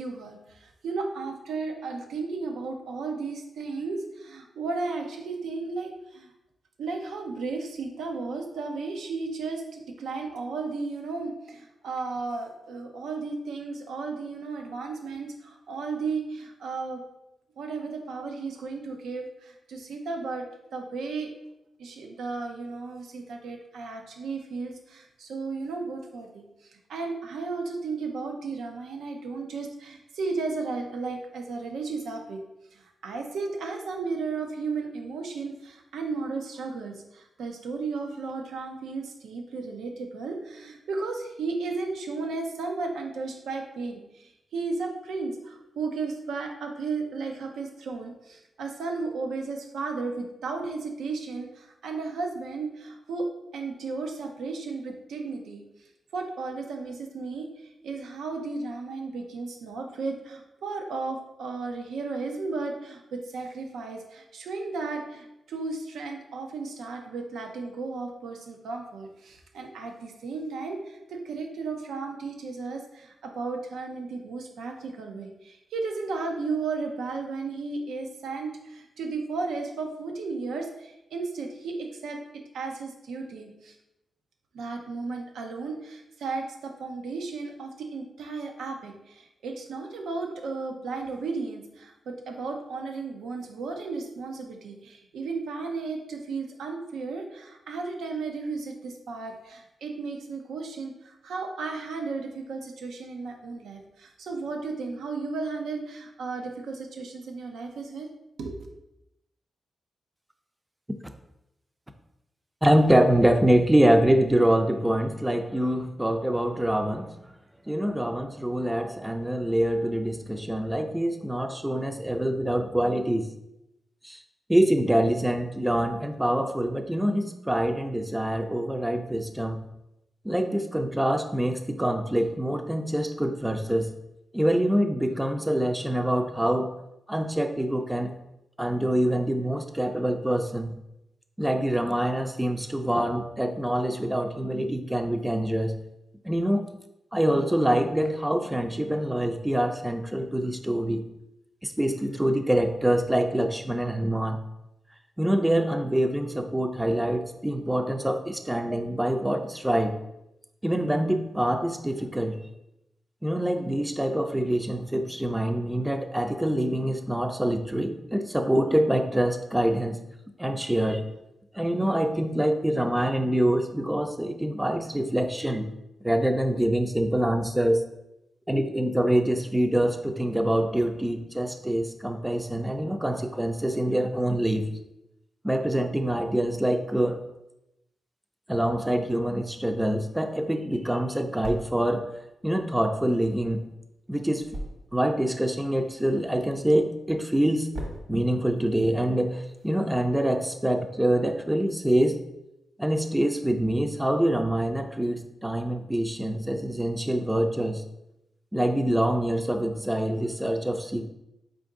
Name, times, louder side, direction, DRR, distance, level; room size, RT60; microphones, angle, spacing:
voice 1, 0.0-6.3 6.8-17.0 17.6-21.3 21.8-32.4 32.7-53.3 53.5-83.7 84.5-108.1 108.4-108.7, right 4 dB, 90° right, 3 dB, 0.6 m, -34 dB
voice 2, 112.6-117.1 117.7-123.3 124.0-124.2 124.5-129.6 130.2-133.9 134.3-136.7 137.1-138.1 138.6-140.7 141.4-145.7 146.2-146.7 147.1-151.0 151.6-154.4 155.2-160.0 160.6-162.5 163.2-170.0 170.4-171.1 171.5-175.7 176.0-177.8 178.5-184.7 185.4-187.2 188.5-192.1 192.4-193.7 194.1-194.5 194.9-197.7 198.1-202.2 202.8-207.8 208.5-211.1, right 1 dB, 10° right, 6 dB, 0.4 m, -25 dB
sound 1, 189.8-200.4, right 1 dB, 65° right, 1.3 m, -45 dB
4.4 x 2.5 x 3.6 m, 0.88 s
cardioid pair, 55°, 0 cm